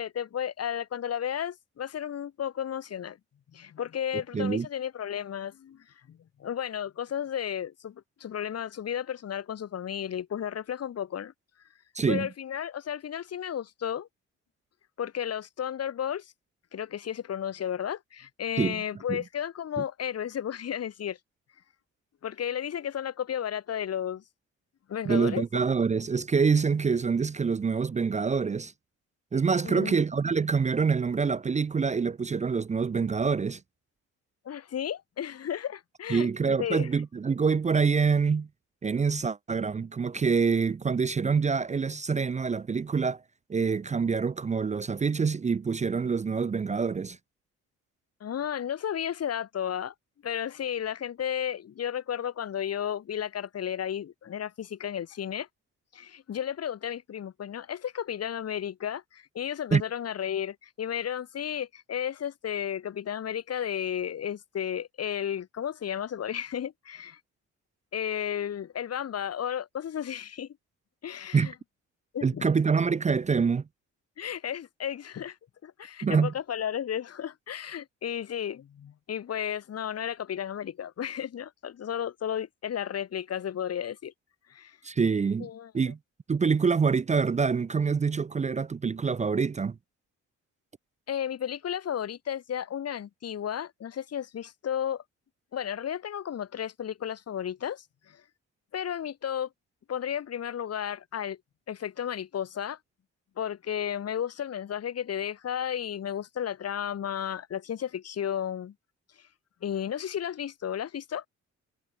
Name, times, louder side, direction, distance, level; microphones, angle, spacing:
voice 1, 0.0-3.2 3.5-5.8 6.1-11.3 12.1-14.1 15.0-16.3 16.7-21.2 22.2-24.2 24.9-25.4 29.6-30.0 34.5-36.9 48.2-49.9 50.2-55.5 55.9-67.2 67.9-70.5 71.0-71.5 72.1-72.5 74.2-75.4 75.6-84.1 84.5-84.8 85.4-85.9 91.1-95.0 95.5-98.2 98.7-99.5 99.9-101.4 101.7-102.8 103.4-108.7 109.6-111.2, left 9 dB, 55° left, 2.0 m, -33 dB
voice 2, 4.3-4.7 11.9-12.3 18.6-18.8 19.1-19.2 25.1-28.7 29.3-33.6 36.1-38.5 38.8-43.2 43.5-47.2 59.7-59.8 71.3-71.5 72.2-73.6 76.0-76.3 84.8-85.5 85.7-86.0 86.3-89.8, right 5 dB, 25° right, 0.5 m, -26 dB
cardioid pair, 90°, 30 cm